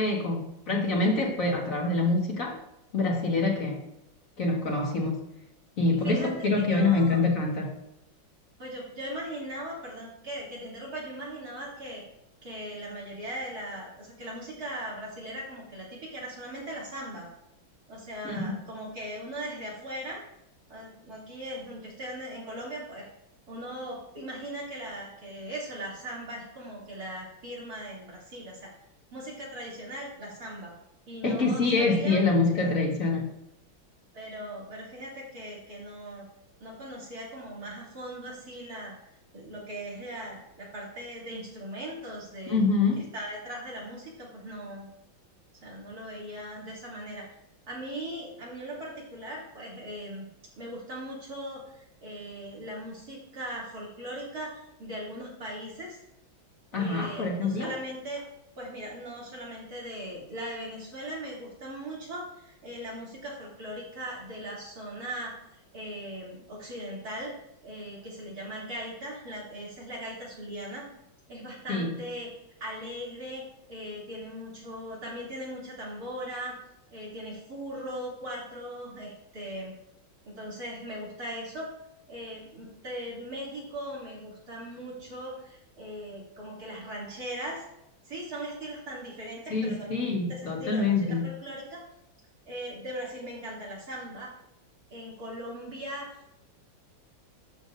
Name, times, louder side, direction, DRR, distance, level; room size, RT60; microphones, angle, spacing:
voice 1, 0.0-2.6 2.9-3.8 4.4-5.2 5.8-7.8 18.2-18.5 31.2-33.3 42.5-43.1 56.7-57.7 71.7-71.9 89.5-91.2, left 3 dB, 40° left, -1 dB, 2.1 m, -26 dB
voice 2, 6.0-7.3 8.6-12.0 12.4-17.3 17.9-20.2 20.7-23.1 23.5-28.7 29.1-30.7 31.1-32.2 32.5-32.7 34.1-36.3 36.6-38.9 39.3-42.6 43.1-44.9 45.6-47.2 47.7-50.3 50.6-56.0 56.7-58.3 58.6-65.3 65.7-67.3 67.6-70.9 71.3-72.3 72.6-73.4 73.7-76.6 76.9-79.7 80.3-81.7 82.1-87.6 88.1-91.8 92.5-94.3 94.9-96.3, equal, 45° right, -6 dB, 3.5 m, -39 dB
13.0 x 6.2 x 2.7 m, 0.82 s
omnidirectional pair, 2.2 m